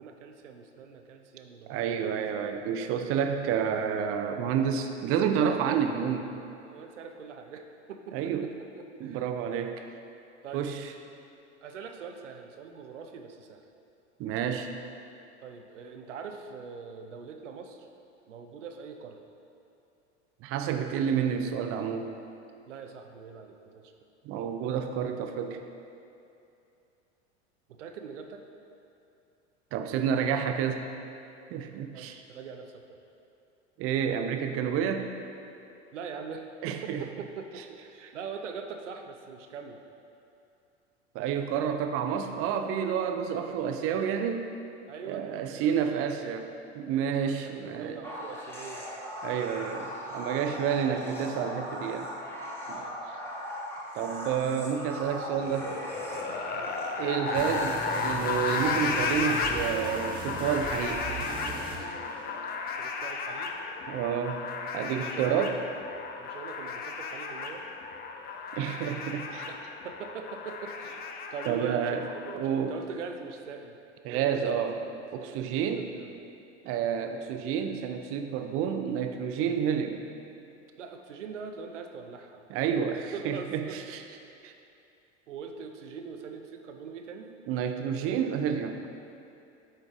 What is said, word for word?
كالسيوم واسناننا كالسيوم وظهرنا ايوه ايوه كالسيوم. أيوة. مش قلت لك آه، مهندس لازم تعرف عني عموما. المهندس عارف كل حاجه. ايوه، برافو عليك. طيب، خش. اسالك سؤال سهل، سؤال جغرافي بس سهل. ماشي. طيب، آه، انت عارف آه، دولتنا مصر موجوده في اي قاره؟ حاسك بتقل مني في السؤال ده عموما. لا يا صاحبي، عيب عليك، ما تقولش كده. موجودة في قارة أفريقيا. متاكد من اجابتك؟ طب سيبنا راجعها كده. طيب راجع نفسك طيب. ايه، أمريكا الجنوبية؟ لا يا عم. لا، هو انت اجابتك صح بس مش كامله. في أي قارة تقع مصر؟ اه في اللي هو جزء أفرو آسيوي يعني. ايوه آه، ايوه سينا في آسيا. ماشي ايوه، دوله ماشي. افرو اسيويه. أيوه أيوه، ما جاش بالي إنك بتسأل الحتة دي يعني. لا. طب آه، ممكن أسألك السؤال ده؟ ايه الغاز اللي ممكن نستخدمه في في إطفاء الحريق؟ في اطفاء الحريق؟ اه، أديك اختيارات. انا مش هقول لك انك بتحط الحريق في الميه. طب طب قول يا عم، مش عايز آه، اجابه، عشان انت قلت و- غاز مش سائل. غاز اه أكسجين، آه، أكسجين، ثاني أكسيد الكربون، نيتروجين، هيليوم. لا، اكسجين دوت لو انت عايز تولعها. أيوه. بس. وقلت اكسجين وثاني اكسيد كربون وايه تاني؟ نيتروجين، هيليوم.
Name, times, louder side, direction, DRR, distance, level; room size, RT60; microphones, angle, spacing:
voice 1, 0.0-2.2 3.1-3.2 5.5-5.6 6.6-9.2 10.4-10.7 11.6-13.6 15.4-17.9 18.3-19.2 22.7-23.9 27.7-28.4 31.9-33.0 35.9-39.8 44.9-46.1 46.9-48.9 50.4-50.7 52.6-53.2 56.5-56.8 62.8-63.5 65.0-65.6 66.2-67.7 69.5-73.8 74.1-75.0 75.2-76.2 80.8-82.4 83.1-83.8 85.3-87.4, right 5 dB, 85° right, 5 dB, 0.6 m, -43 dB
voice 2, 1.7-6.3 8.1-8.5 9.0-9.8 10.5-10.9 14.2-14.7 20.4-22.1 24.3-25.6 29.7-30.8 31.5-32.2 33.8-35.1 36.6-37.0 41.1-44.5 45.1-46.4 46.7-48.0 49.2-52.1 52.7-52.8 53.9-55.7 56.3-56.4 57.0-61.1 63.9-64.4 64.7-65.5 68.6-69.5 71.5-72.0 72.3-72.7 74.0-74.8 75.1-75.9 76.6-80.0 82.5-84.0 84.4-84.5 87.5-88.8, right 8 dB, 40° right, 6 dB, 0.5 m, -29 dB
sound 1, 48.0-58.4, equal, 5° left, 0.9 m, -39 dB
sound 2, 55.4-72.4, left 4 dB, 25° left, 0.5 m, -34 dB
city-loop, 57.3-62.6, right 2 dB, 15° right, 1.1 m, -38 dB
8.7 x 3.2 x 3.6 m, 2.6 s
hypercardioid pair, 90°, 35 cm